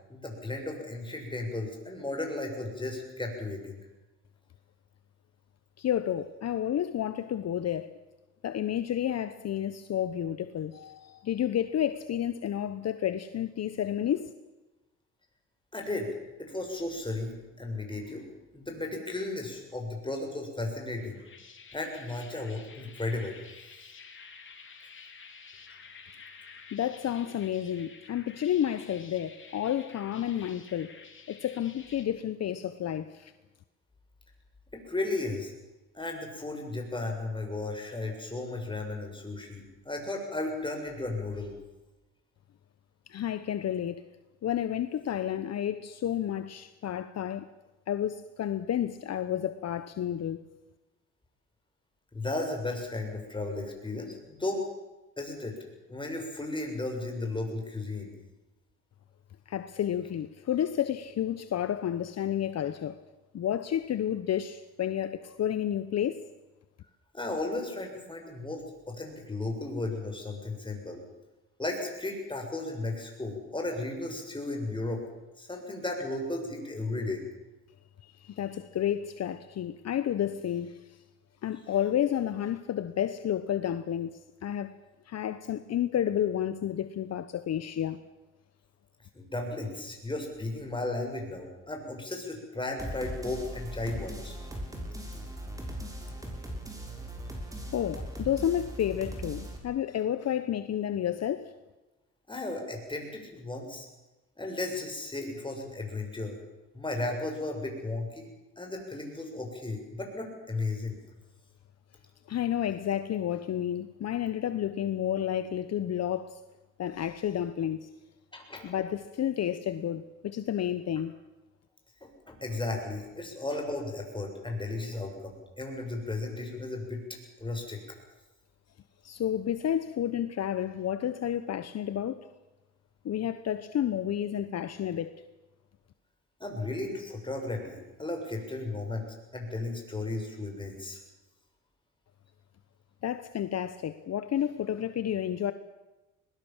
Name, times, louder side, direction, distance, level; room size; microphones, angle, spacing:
voice 1, 0.1-3.8 15.7-16.1 16.4-18.2 18.5-21.2 21.7-23.4 34.7-35.5 35.9-41.5 52.1-54.7 55.2-55.6 55.9-58.1 67.1-71.0 71.6-75.0 75.4-77.2 89.1-94.4 102.3-103.9 104.4-106.4 106.7-111.0 118.3-118.7 122.0-127.0 127.4-127.8 136.4-139.0 139.3-141.0, left 2 dB, 15° left, 7.5 m, -35 dB
voice 2, 5.8-7.9 8.4-14.3 26.7-30.9 31.3-33.3 43.1-44.0 44.4-47.5 47.9-50.4 59.5-63.0 63.3-66.3 78.0-81.0 81.4-84.8 85.1-88.0 97.7-101.5 112.3-116.4 116.8-117.9 118.6-121.1 129.0-132.3 133.0-135.2 143.0-145.5, left 10 dB, 55° left, 1.0 m, -31 dB
sound 1, 21.0-32.1, left 5 dB, 40° left, 3.5 m, -51 dB
sound 2, 92.8-99.6, right 1 dB, 10° right, 6.0 m, -39 dB
21.5 x 21.5 x 7.3 m
cardioid pair, 90°, 30 cm